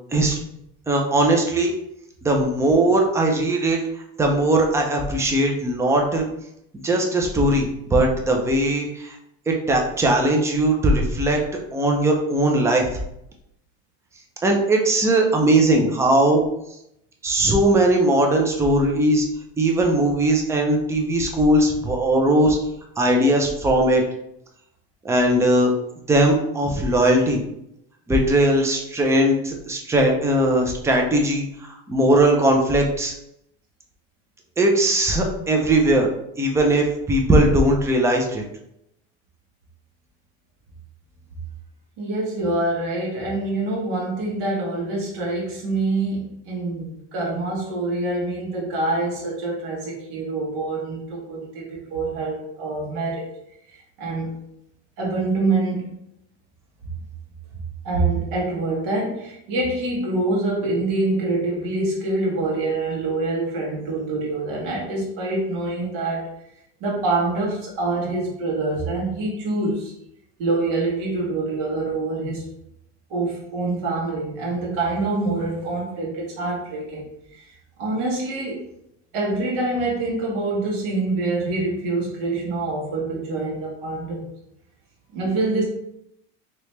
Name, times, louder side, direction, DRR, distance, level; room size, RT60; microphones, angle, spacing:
voice 1, 0.9-1.7 2.2-3.8 4.2-6.3 6.8-9.2 9.5-11.4 11.7-12.9 14.4-16.4 17.2-19.3 19.6-22.6 23.0-24.0 25.0-25.7 26.1-27.4 28.1-33.1 34.6-36.1 36.4-38.4, right 1 dB, 10° right, 1 dB, 0.4 m, -19 dB
voice 2, 42.0-53.3 53.7-54.3 55.0-55.9 57.8-66.3 66.8-69.9 70.4-72.5 73.1-78.6 79.1-84.3 85.1-85.6, right 2 dB, 65° right, -4 dB, 1.4 m, -25 dB
3.2 x 2.9 x 3.1 m, 0.79 s
supercardioid pair, 135°, 34 cm